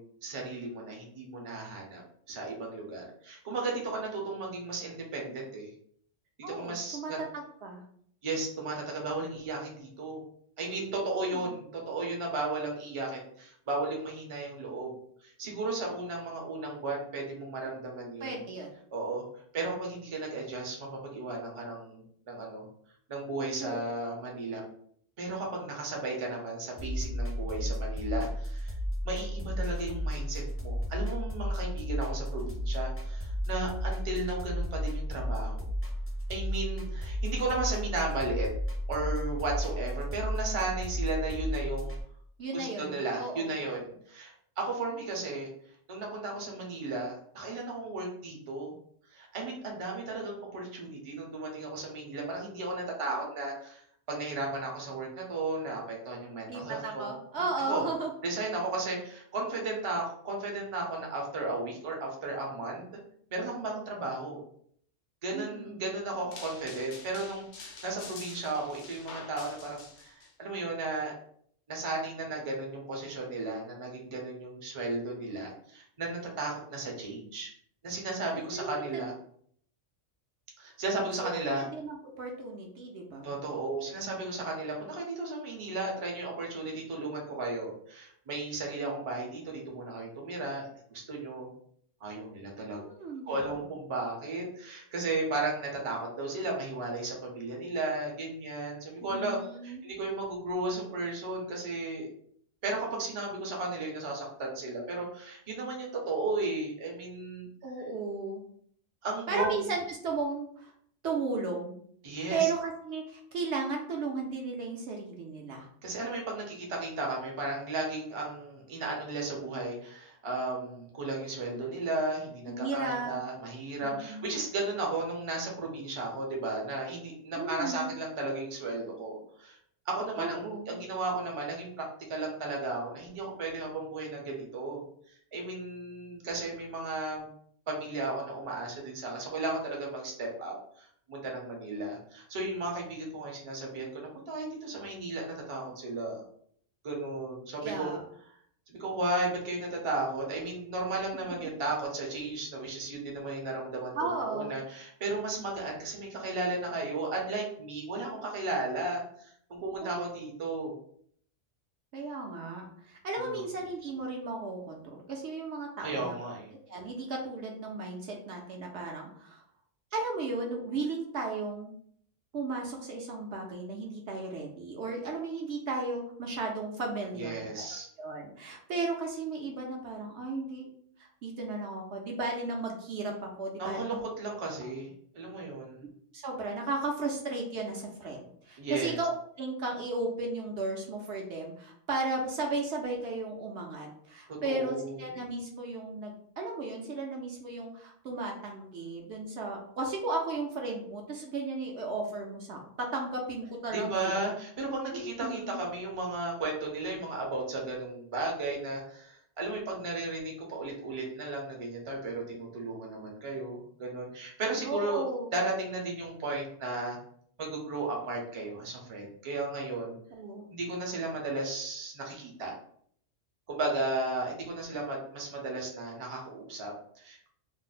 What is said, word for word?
sarili mo na hindi mo nahahanap sa ibang lugar. Kumbaga dito ka natutong maging mas independent, eh. Dito ka Oo, mas nat tumatatag ka. yes, tumatatag ka, bawal ang iyakin dito. I mean totoo Mm, 'yun, totoo 'yun na bawal ang iyakin, bawal yung mahina yung loob. Siguro sa unang mga unang buwan puwede mong maramdaman 'yun, puwede 'yun. oo. Pero kapag hindi ka nag-adjust mapapag-iwanan ka ng ng ano, ng buhay sa True. Manila. Pero kapag nakasabay ka naman sa pacing ng buhay sa Manila, maiiba talaga yung mindset mo. Alam mo may mga kaibigan ako sa probinsya na until now gano'n pa din yung trabaho. I mean, hindi ko naman sa minamaliit or whatsoever, pero nasanay sila na yun na yung 'Yun na gusto 'yun, nila, yun oo. na yun. Ako for me kasi, nung napunta ako sa Manila, nakailan akong work dito. I mean, ang dami talagang opportunity nung dumating ako sa Maynila. Parang hindi ako natatakot na 'pag nahirapan ako sa work na 'to, naapektuhan yung mental Lipat health ako, ko. Oo. oo, resign ako kasi confident na ako confident na ako na after a week or after a month, meron akong bagong trabaho. Gano'n Mm, gano'n ako ka-confident. Pero nung nasa probinsya ako, ito yung mga tao na parang, alam mo yun, na nasanay na na gano'n yung posisyon nila, na naging gano'n yung suweldo nila, na natatakot na sa change. Na sinasabi ko sa limited kanila sinasabi ko sa kanila, limited din ang opportunity, 'di ba? totoo, sinasabi ko sa kanila, "Punta kayo dito sa Maynila, try niyo yung opportunity, tulungan ko kayo. May sarili akong bahay dito, dito muna kayo tumira, eh, di gusto niyo." Ayaw nila talaga. Di ko alam Mm. kung bakit. Kasi parang natatakot daw sila mahiwalay sa pamilya nila, ganyan. Sabi ko, "Hala, Hmm, hindi kayo maggo-grow as a person kasi." Pero kapag sinabi ko sa kanila yun, nasasaktan sila. Pero yun naman yung totoo, eh. I mean, oo. ang Pero growth minsan gusto mong tumulong, yes. pero kasi kailangan tulungan din nila yung sarili nila. Kasi alam mo yung 'pag nagkikita-kita kami parang laging ang inaano nila sa buhay, um, kulang yung suweldo nila, hindi Hirap, nagkakasya, mahirap. mm. Which is gano'n ako nung nasa probinsya ako, 'di ba, na hindi na para Mm, sa'kin lang talaga yung suweldo ko. Ako naman ang oo. ang ginawa ko naman naging praktikal lang talaga ako na hindi ako puwede habang buhay na ganito. I mean, kasi may mga pamilya ako na umaasa din sa'kin, so kailangan ko talaga mag-step up, pumunta ng Manila. So yung mga kaibigan ko ngayon sinasabihan ko na, "Punta kayo dito sa Maynila." Natatakot sila, gano'n. Sabi ko Yeah, sabi ko, "Why, ba't kayo natatakot?" I mean, normal lang naman yung takot sa change 'no, which is yun din naman yung naramdaman ko nung oo. una. Pero mas magaan kasi may kakilala na kayo. Unlike me, wala akong kakilala nung pumunta ako dito. Kaya nga. Alam mo Yun, minsan hindi mo rin makokontrol kasi may mga tao kaya na nga, eh. ganyan, hindi katulad ng mindset natin na parang, alam mo yun, willing tayong pumasok sa isang bagay na hindi tayo ready or alam mo yun, hindi tayo masyadong familiar, alam Yes, mo yun. Pero kasi may iba na parang, "Ay hindi, dito na lang ako, 'di bale na maghirap ako, 'di bale na nakakalungkot lang kasi, alam mo yun? sobra nakaka-frustrate 'yun as a friend. Kasi ikaw Yes, willing kang i-open yung doors mo for them para sabay-sabay kayong umangat. Pero sila totoo. na mismo yung nag alam mo 'yun, sila na mismo yung tumatanggi dun sa kasi kung ako yung friend mo ta's ganyan yung i-offer mo sa'kin, tatanggapin ko 'Di talaga 'yan. ba? Pero 'pag nagkikita-kita Mm, kami yung mga kuwento nila, yung mga about sa gano'ng bagay na alam mo yung 'pag naririnig ko paulit-ulit na lang na ganyan tayo pero tinutulungan naman kayo, gano'n. Pero siguro oo, darating na din yung point na maggo-grow apart kayo as a friend. Kaya ngayon, oo. hindi ko na sila madalas nakikita. Kumbaga, hindi ko na sila mad mas madalas na nakakausap.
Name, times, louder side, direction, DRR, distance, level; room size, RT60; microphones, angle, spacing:
voice 1, 0.0-2.0 2.3-5.7 6.4-7.2 8.2-10.2 10.6-18.4 18.9-22.6 23.1-24.6 25.2-28.7 29.0-35.7 36.3-38.5 38.9-41.9 42.5-45.5 45.9-48.8 49.1-53.8 54.1-57.1 57.7-57.9 58.2-62.8 63.3-64.4 65.2-71.1 71.7-77.5 77.8-79.1 80.6-81.7 83.2-90.6 90.9-91.5 92.0-92.8 93.3-102.1 102.6-107.5 109.0-109.7 112.0-112.5 115.8-129.6 129.9-134.8 135.3-137.3 137.7-146.2 146.8-147.9 148.7-160.8 163.2-163.4 165.8-166.5 177.1-177.9 183.6-185.8 188.6-189.0 194.3-195.2 203.7-215.0 215.3-217.0 217.4-220.0 220.5-222.5 223.5-227.3, right 2 dB, 35° right, -1 dB, 0.5 m, -35 dB
voice 2, 6.4-7.8 10.8-11.5 18.2-18.7 23.6-23.8 42.4-43.5 56.5-58.1 65.3-65.8 78.5-78.8 81.6-83.3 92.8-93.4 99.0-99.8 107.6-108.4 109.3-110.7 111.0-111.8 112.3-115.7 122.5-123.2 123.8-124.3 127.4-127.9 130.2-130.8 147.6-148.0 153.9-154.5 159.8-160.0 161.9-166.1 166.7-169.4 169.9-171.7 172.3-177.6 178.0-180.7 181.0-184.0 186.1-204.3 204.9-205.6 214.6-215.3 220.1-220.5, right 3 dB, 65° right, 1 dB, 0.8 m, -35 dB
sound 1, 26.8-42.0, equal, 15° left, 0.4 m, -33 dB
sound 2, 66.3-70.3, left 4 dB, 65° left, 0.8 m, -47 dB
2.5 x 2.0 x 3.9 m, 0.63 s
omnidirectional pair, 1.3 m